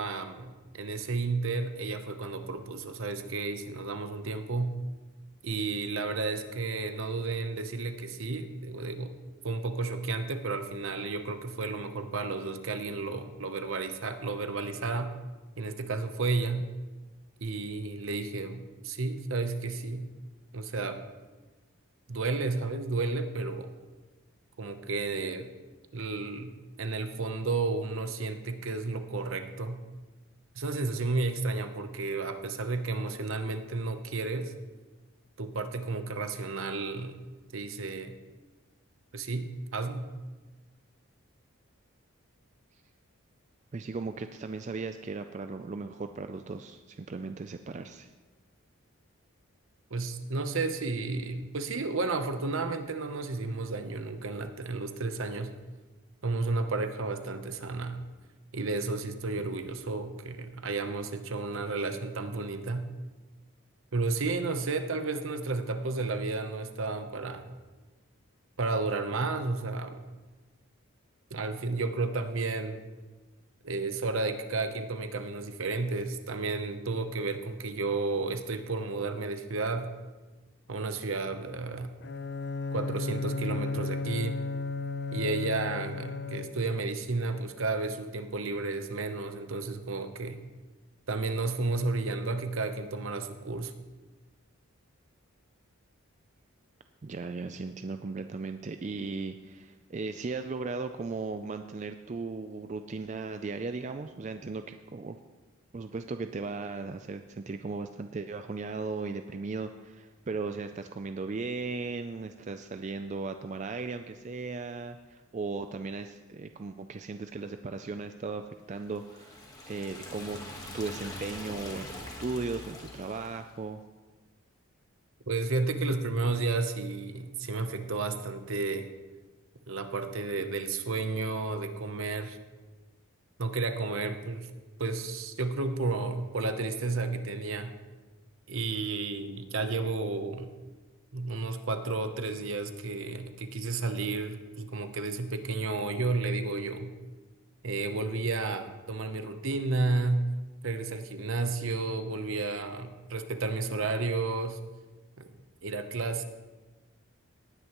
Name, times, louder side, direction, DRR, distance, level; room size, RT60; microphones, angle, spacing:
voice 1, 0.0-4.7 5.4-9.1 9.4-15.1 15.6-16.7 17.4-20.1 20.5-21.0 22.1-23.7 24.6-25.5 25.9-26.5 26.8-29.8 30.6-34.5 35.4-37.2 37.5-38.1 39.1-40.1 49.9-55.6 56.2-58.0 58.5-62.9 63.9-67.4 68.6-70.0 71.3-72.8 73.6-79.9 80.7-81.9 82.7-84.4 85.1-90.4 91.1-93.7 125.3-128.9 129.7-132.4 133.4-134.5 134.8-137.7 138.5-140.5 141.1-146.9 147.6-150.3 150.6-154.6 155.2-155.3 155.6-156.2, right 3 dB, 65° right, 9 dB, 0.8 m, -32 dB
voice 2, 43.7-48.1 97.0-105.2 105.7-120.4 120.7-123.8, right 4 dB, 35° right, 8 dB, 0.3 m, -37 dB
Bowed string instrument, 82.0-86.8, left 3 dB, 50° left, 0.5 m, -34 dB
Liquid, 118.9-123.5, left 1 dB, 15° left, 1.3 m, -43 dB
18.5 x 9.9 x 3.0 m, 1.2 s
head